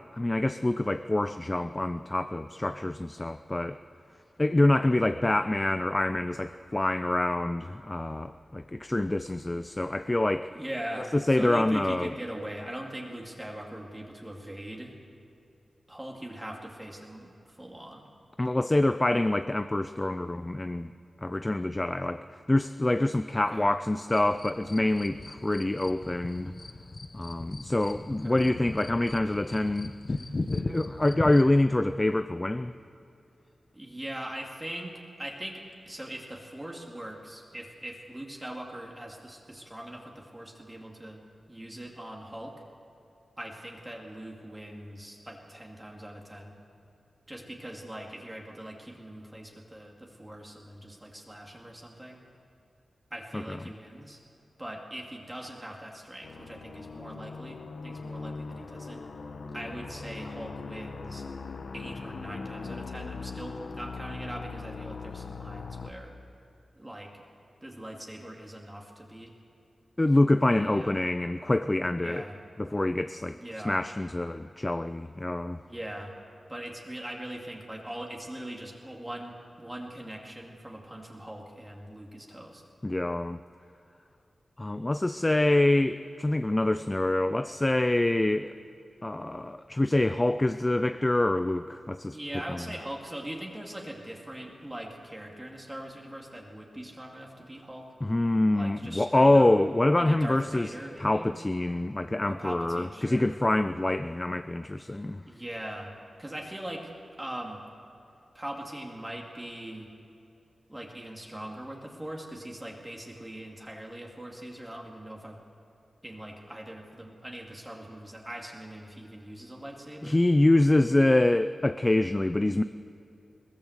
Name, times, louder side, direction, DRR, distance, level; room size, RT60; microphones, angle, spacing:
voice 1, 0.1-3.8 4.4-10.5 11.0-12.1 18.4-20.9 21.2-26.5 27.1-29.9 30.5-32.7 53.5-53.6 70.0-72.2 72.6-73.4 73.6-75.6 82.8-83.4 84.6-88.5 89.0-92.2 92.5-92.6 98.0-100.7 101.0-105.2 120.0-122.6, left 1 dB, 15° left, 10 dB, 0.4 m, -26 dB
voice 2, 10.5-14.9 15.9-18.1 23.5-23.7 28.2-28.5 33.7-41.2 41.5-42.6 43.4-46.6 47.3-52.2 53.1-54.2 54.6-59.0 59.5-61.3 61.7-66.1 66.7-67.2 67.6-69.3 70.5-71.0 72.0-72.4 73.4-73.8 75.7-76.2 76.5-82.6 92.1-97.9 98.5-99.5 100.0-101.3 102.2-103.4 105.2-105.9 106.2-106.9 107.2-107.6 108.3-109.9 110.7-115.4 116.0-120.2, right 1 dB, 10° right, -1 dB, 2.4 m, -41 dB
sound 1, 24.1-31.6, left 2 dB, 30° left, 1.0 m, -38 dB
sound 2, 56.2-65.9, left 4 dB, 60° left, 1.1 m, -40 dB
21.5 x 19.5 x 7.9 m, 2.7 s
wide cardioid pair, 165°, 0 cm